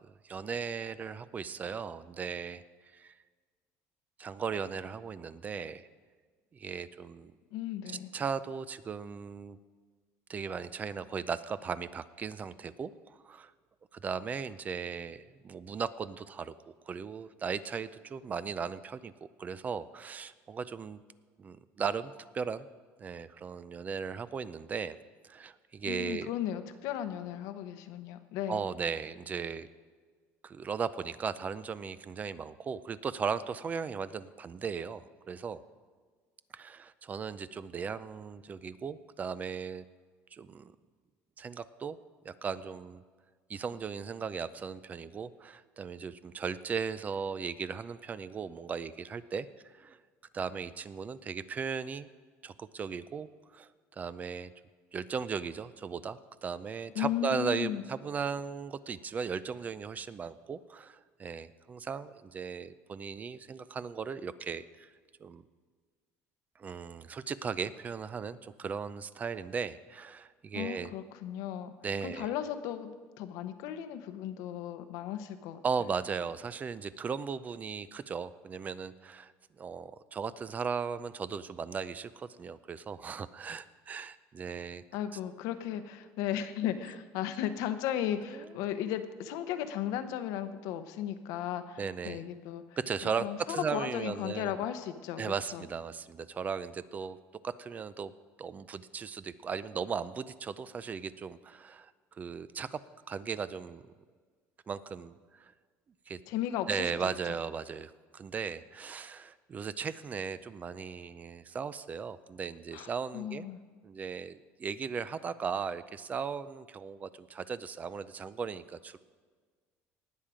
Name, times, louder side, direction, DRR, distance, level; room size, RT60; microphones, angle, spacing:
voice 1, 0.1-2.6 2.9-3.1 4.2-5.9 6.5-7.3 7.9-9.6 10.3-13.5 14.0-16.5 16.9-19.1 19.4-21.0 21.4-22.7 23.0-25.0 25.2-26.3 28.5-29.7 30.4-35.6 36.5-39.8 40.3-40.7 41.4-42.0 42.2-43.0 43.5-50.0 50.3-52.1 52.4-54.5 54.9-64.9 65.2-65.4 66.6-70.9 71.8-72.3 75.6-79.3 79.6-84.8 88.3-88.4 91.8-92.2 92.8-94.5 95.2-97.2 97.4-98.1 98.4-102.8 103.1-103.9 104.7-105.5 106.1-106.2 106.7-113.5 113.8-119.0, right 6 dB, 25° right, 15 dB, 0.4 m, -37 dB
voice 2, 7.5-8.1 25.9-28.7 56.9-57.9 70.5-71.7 72.0-75.6 84.9-95.2 95.5-95.6 106.3-107.1 112.7-113.6, left 11 dB, 80° left, 9 dB, 0.9 m, -36 dB
19.0 x 7.4 x 5.0 m, 1.5 s
cardioid pair, 140°, 6 cm